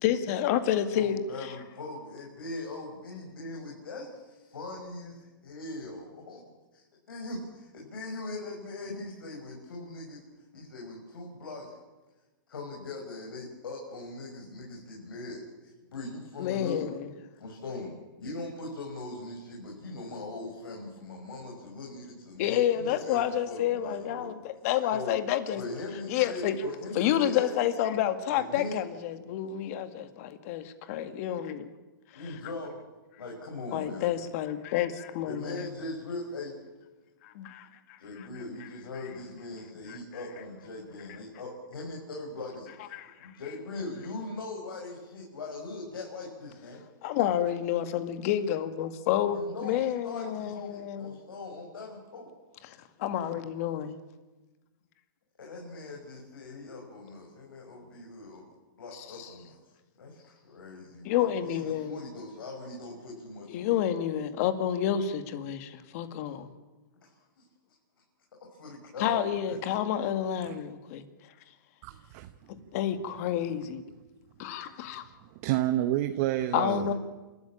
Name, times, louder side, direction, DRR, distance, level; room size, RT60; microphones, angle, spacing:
voice 1, 0.0-1.5 16.4-17.1 22.4-25.6 26.1-26.6 26.9-31.7 32.3-32.4 33.7-35.7 37.2-38.3 39.9-40.0 42.9-43.0 47.0-51.2 52.6-54.0 58.9-59.3 61.0-62.0 63.5-66.5 69.0-71.0 72.5-73.8 74.4-75.0 76.5-76.9, left 10 dB, 45° left, 10 dB, 2.1 m, -29 dB
voice 2, 0.9-6.4 6.7-10.2 10.5-11.7 12.5-17.0 17.4-24.3 24.9-25.1 25.6-27.5 28.3-28.8 32.1-32.8 33.2-34.2 35.2-36.6 38.0-42.7 43.2-46.8 49.3-52.3 55.4-58.4 58.8-59.6 60.0-63.9 67.0-67.5 68.5-69.6 76.6-77.0, left 2 dB, 80° left, -2 dB, 6.0 m, -40 dB
voice 3, 71.8-72.5 75.4-76.9, right 13 dB, 40° right, 9 dB, 1.1 m, -29 dB
28.5 x 14.0 x 8.8 m, 1.1 s
hypercardioid pair, 145°, 12 cm